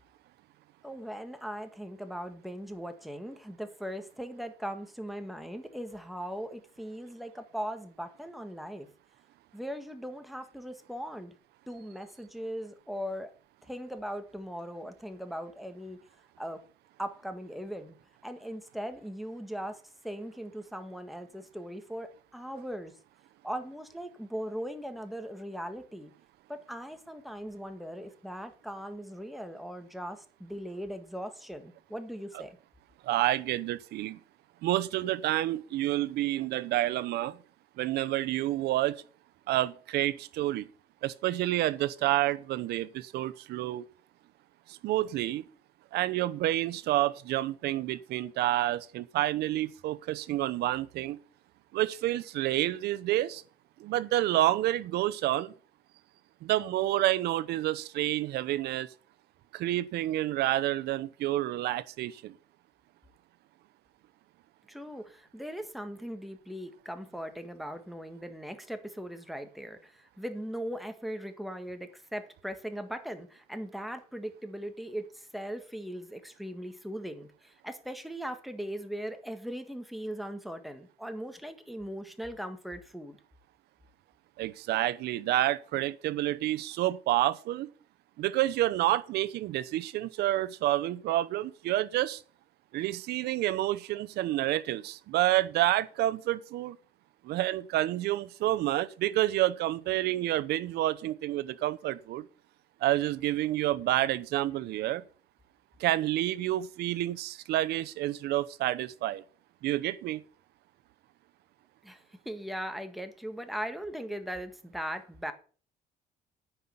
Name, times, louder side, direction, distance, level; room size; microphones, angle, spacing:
voice 1, 0.8-8.9 9.5-11.3 11.7-13.3 13.6-16.0 16.4-16.6 17.0-18.0 18.2-22.9 23.4-26.1 26.5-32.6 64.7-83.2 111.8-115.3, equal, ahead, 1.7 m, -39 dB
voice 2, 33.1-34.2 34.6-37.4 37.8-39.0 39.5-40.7 41.0-43.8 44.7-45.4 45.9-51.2 51.7-53.4 53.8-55.5 56.4-58.9 59.5-62.3 84.4-87.7 88.2-92.2 92.7-96.8 97.2-102.2 102.8-105.0 105.8-109.2 109.6-110.2, right 15 dB, 75° right, 0.8 m, -29 dB
10.0 x 5.6 x 7.8 m
cardioid pair, 110°, 17 cm